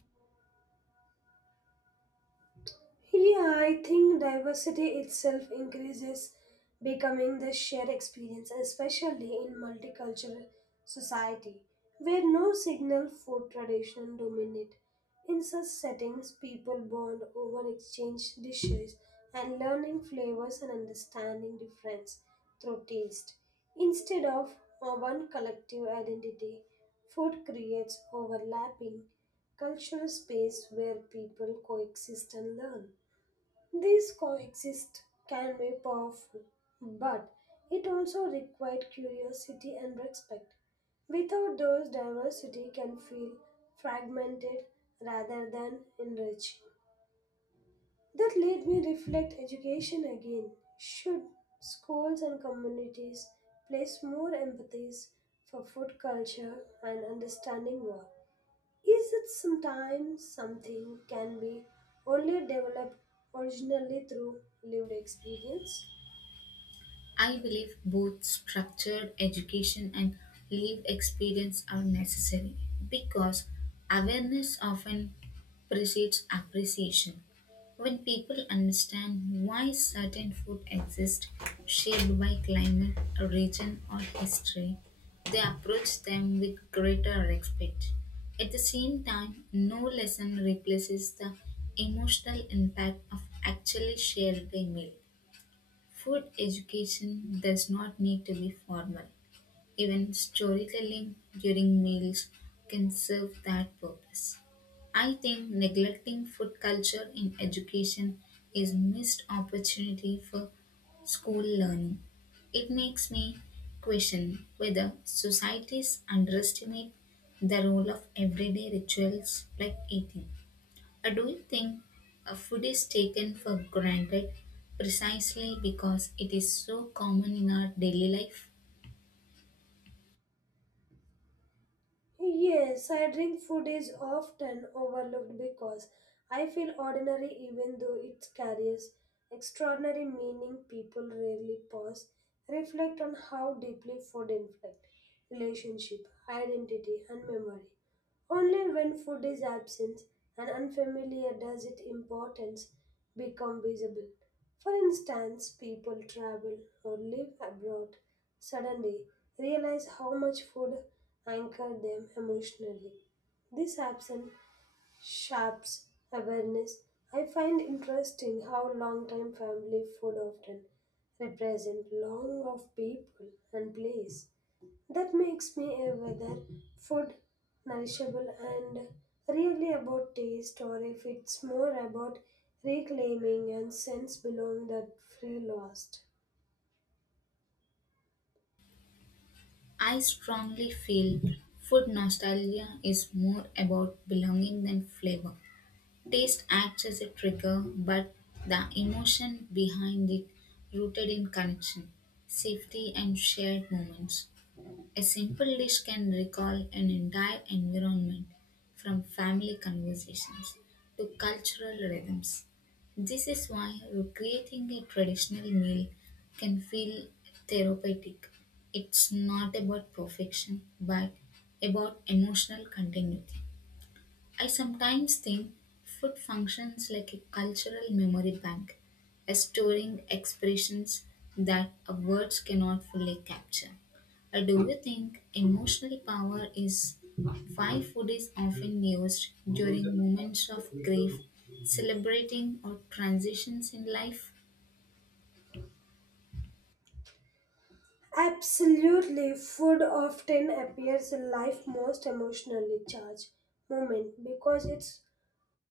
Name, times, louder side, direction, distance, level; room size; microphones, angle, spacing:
voice 1, 3.1-6.3 6.8-10.5 10.9-11.6 12.0-14.6 15.2-18.9 19.3-22.0 22.6-23.2 23.8-24.5 24.8-26.6 27.2-29.0 29.6-32.9 33.7-34.8 35.3-36.4 36.8-37.3 37.7-40.4 41.1-43.5 43.8-44.7 45.0-46.6 48.1-50.5 50.8-51.3 51.6-53.3 53.7-55.0 55.5-58.2 58.8-61.6 62.1-62.9 63.3-64.4 64.6-67.2 77.5-77.6 81.6-81.7 85.4-85.5 132.2-135.8 136.3-138.9 139.3-142.0 142.5-144.7 145.3-146.0 146.3-147.6 148.3-150.0 150.4-152.6 153.2-154.1 154.6-157.9 158.4-159.0 159.4-160.8 161.3-163.0 163.5-164.4 165.0-165.8 166.1-166.8 167.1-170.6 171.2-174.2 174.9-176.6 176.9-177.2 177.7-178.9 179.3-182.2 182.6-184.9 185.1-185.8 191.1-191.3 196.0-196.2 197.6-197.7 204.6-204.8 234.6-234.7 235.4-235.7 236.3-236.4 237.2-237.9 238.5-238.7 239.5-239.8 240.2-240.3 240.7-241.1 241.5-241.9 245.5-245.7 248.1-253.3 253.7-255.0, right 1 dB, 20° right, 0.6 m, -34 dB
voice 2, 67.2-73.6 73.9-75.1 75.7-77.2 77.8-81.2 81.7-84.8 85.3-87.9 88.4-91.4 91.8-94.9 96.0-99.1 99.8-102.3 102.7-104.4 104.9-108.1 108.5-110.5 111.1-112.0 112.5-113.4 113.8-116.9 117.4-120.3 121.0-121.8 122.3-124.3 124.8-128.4 189.8-191.2 191.7-195.6 196.1-198.1 198.3-200.2 200.7-201.9 202.3-204.2 205.0-208.3 208.8-210.5 211.0-212.4 213.0-215.9 216.3-217.1 217.5-218.1 218.7-221.1 221.6-223.4 224.3-225.5 225.9-228.7 229.3-231.0 231.4-233.8 234.3-236.9 237.6-241.1 241.7-244.3, left 4 dB, 50° left, 0.5 m, -32 dB
sound 1, 80.8-84.4 84.8-84.9 85.2-86.0 86.6-86.7, right 1 dB, 35° right, 1.2 m, -42 dB
2.6 x 2.3 x 2.7 m
head